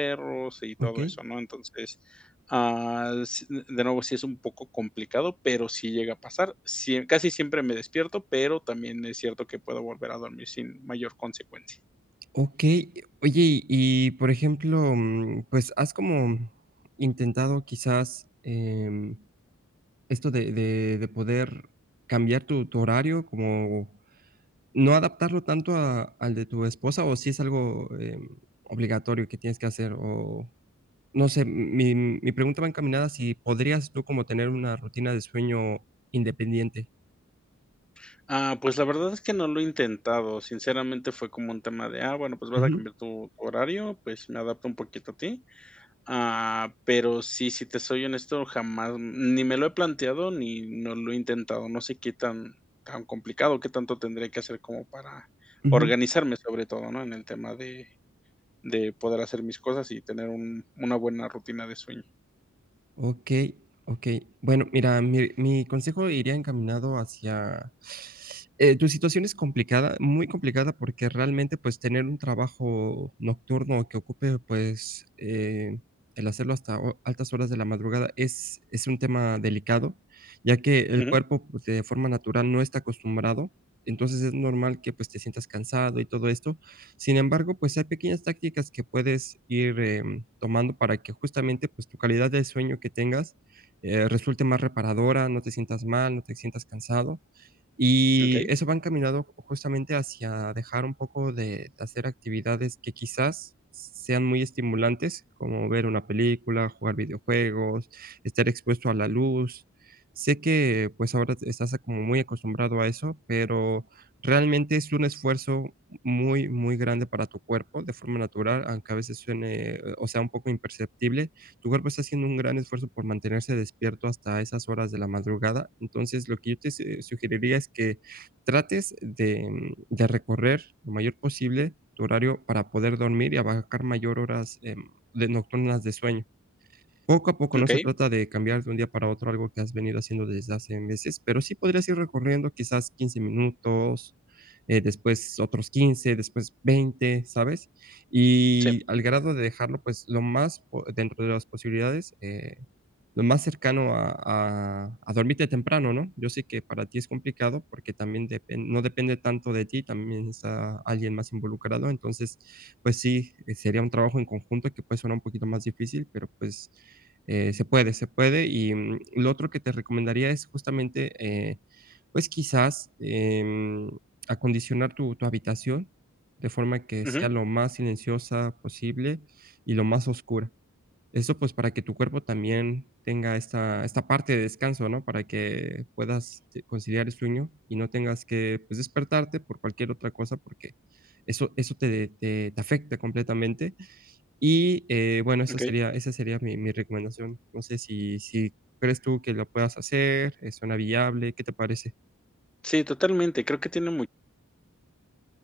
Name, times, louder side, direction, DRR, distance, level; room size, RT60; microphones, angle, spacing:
voice 1, 0.0-4.4 4.7-11.8 38.0-52.5 52.9-55.3 55.7-57.9 58.6-62.0 81.0-81.2 98.2-98.5 137.5-137.9 148.6-148.7 177.0-177.3 195.5-195.7 202.6-204.1, left 1 dB, 5° left, 0.7 m, -29 dB
voice 2, 0.8-1.2 12.3-12.9 13.2-16.5 17.0-19.2 20.1-21.6 22.1-23.9 24.7-28.3 28.7-30.5 31.1-35.8 36.1-36.9 42.5-42.8 55.6-55.9 63.0-63.6 63.9-75.8 76.2-79.9 80.2-83.5 83.9-91.6 92.0-93.3 93.8-97.2 97.8-103.5 103.8-109.6 110.2-113.8 114.2-115.7 116.0-134.9 135.1-136.2 137.1-144.1 144.7-152.5 153.2-166.7 167.3-171.6 172.1-174.0 174.3-175.9 176.4-179.2 179.7-180.5 181.1-186.4 186.7-190.7 191.3-193.7 194.4-198.5 198.8-201.3 201.6-201.9, right 2 dB, 45° right, 2.2 m, -26 dB
open air
head